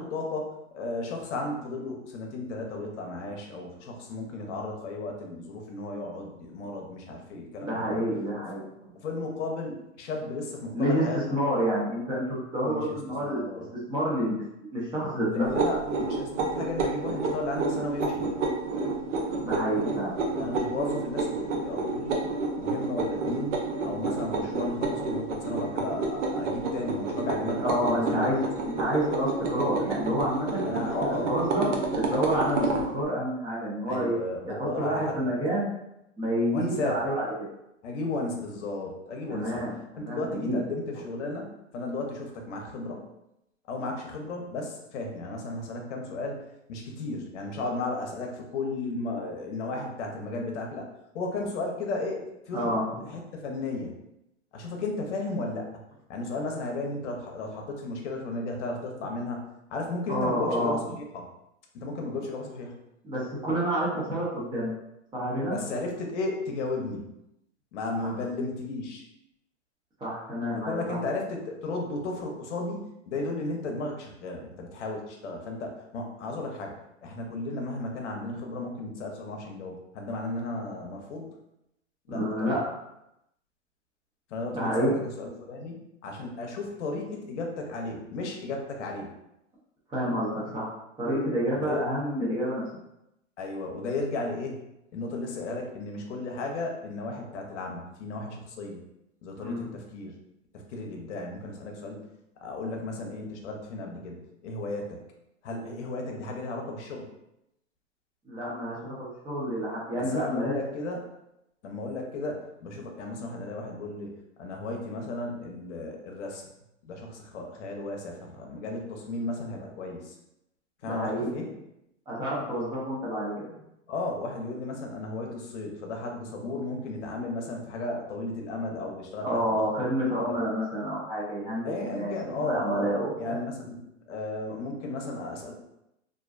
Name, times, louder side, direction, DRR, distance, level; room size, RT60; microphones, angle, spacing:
voice 1, 0.0-8.0 9.0-11.4 12.7-13.7 15.3-18.3 20.2-23.6 23.8-28.3 30.6-31.3 33.9-35.3 36.5-37.0 37.8-39.7 40.0-41.5 41.7-43.1 43.7-46.4 46.7-50.9 51.1-52.7 53.1-53.9 54.5-55.7 56.1-61.3 61.7-62.8 65.5-67.0 67.7-69.0 70.6-76.7 77.0-81.3 82.1-82.6 84.3-84.9 85.2-89.1 91.5-91.9 93.4-94.6 94.9-98.9 99.2-100.1 100.5-102.0 102.4-105.0 105.4-107.1 109.9-111.1 111.6-116.4 116.8-120.1 120.8-121.5 123.9-130.3 131.6-132.9 133.2-133.8 134.1-135.5, left 2 dB, 70° left, 1 dB, 0.7 m, -34 dB
voice 2, 7.6-8.9 10.7-11.0 11.3-13.5 13.9-14.4 14.7-15.5 19.4-20.2 27.6-30.8 31.3-31.7 31.9-35.7 36.2-37.5 39.3-40.6 52.5-52.8 60.1-60.8 63.0-64.7 65.1-65.6 70.0-71.0 82.1-82.7 84.6-85.0 89.9-90.7 91.0-92.6 99.4-99.6 108.2-110.6 120.8-121.3 122.1-123.5 129.2-133.4, equal, 10° right, -7 dB, 0.5 m, -29 dB
sound 1, 15.5-32.9, right 3 dB, 75° right, 0.7 m, -30 dB
2.5 x 2.1 x 2.4 m, 0.85 s
hypercardioid pair, 125°, 37 cm